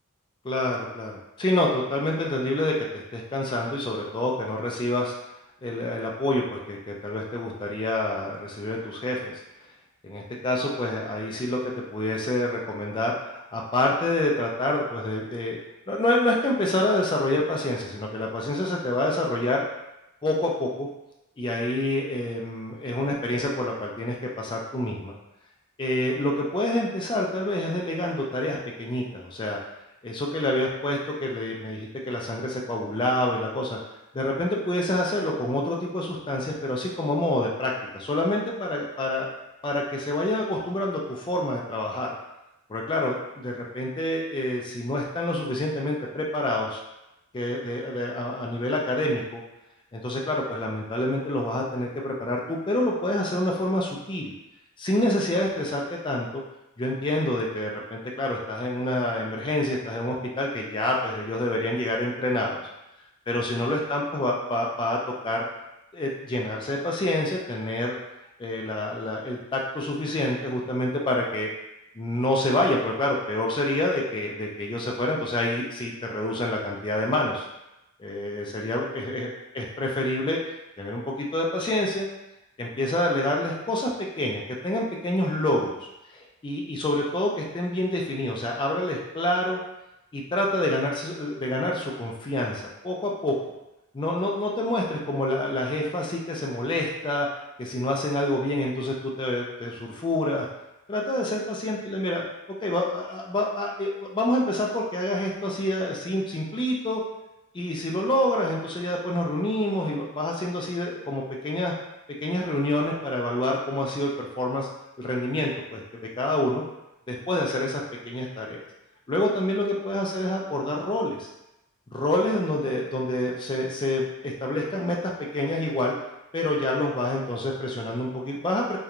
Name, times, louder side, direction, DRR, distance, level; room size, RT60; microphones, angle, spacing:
voice 1, 0.4-5.1 5.6-9.3 10.0-15.6 15.9-19.6 20.2-20.9 21.4-25.1 25.8-29.6 30.0-33.8 34.1-39.3 39.6-42.1 42.7-46.8 47.3-49.4 49.9-54.3 54.8-56.4 56.8-62.6 63.3-65.4 65.9-68.0 68.4-71.5 72.0-77.5 78.0-79.3 79.5-80.4 80.8-82.1 82.6-85.9 86.1-89.6 90.1-93.4 93.9-97.3 97.6-100.5 100.9-102.2 102.6-107.0 107.5-111.7 112.2-114.7 115.0-116.6 117.1-118.6 119.1-121.3 121.9-126.0 126.3-128.8, left 1 dB, 25° left, -1 dB, 0.4 m, -27 dB
2.9 x 2.2 x 2.4 m, 0.93 s
head